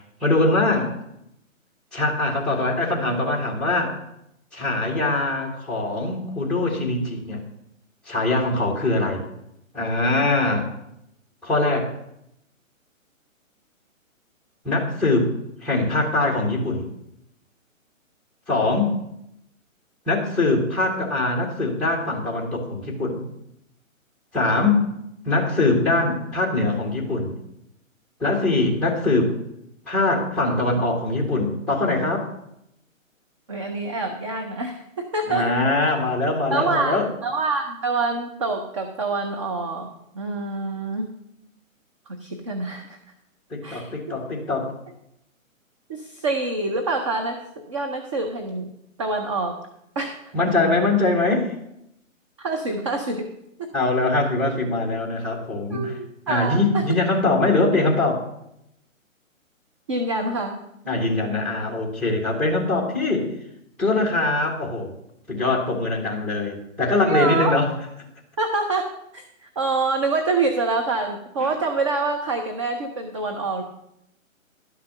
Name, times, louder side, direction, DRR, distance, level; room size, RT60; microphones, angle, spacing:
voice 1, 0.2-0.9 1.9-3.9 4.5-7.4 8.1-9.2 9.7-10.7 11.4-11.9 14.7-15.3 15.6-16.9 18.5-19.0 20.1-23.3 24.3-24.8 25.3-27.4 28.2-29.3 29.9-32.3 35.3-37.1 43.5-44.7 50.3-51.6 53.7-56.0 56.3-58.3 60.9-63.3 63.8-64.9 65.3-67.7 71.4-71.5, left 2 dB, ahead, -3 dB, 1.7 m, -22 dB
voice 2, 33.5-35.5 36.5-39.9 40.1-41.1 42.1-43.0 43.6-43.9 45.9-47.4 47.7-48.7 49.0-49.6 50.0-50.3 52.4-53.3 53.6-53.7 55.7-56.8 59.9-60.6 67.0-67.5 68.4-73.6, right 3 dB, 25° right, 4 dB, 0.6 m, -26 dB
11.5 x 6.0 x 6.6 m, 0.81 s
hypercardioid pair, 150°, 41 cm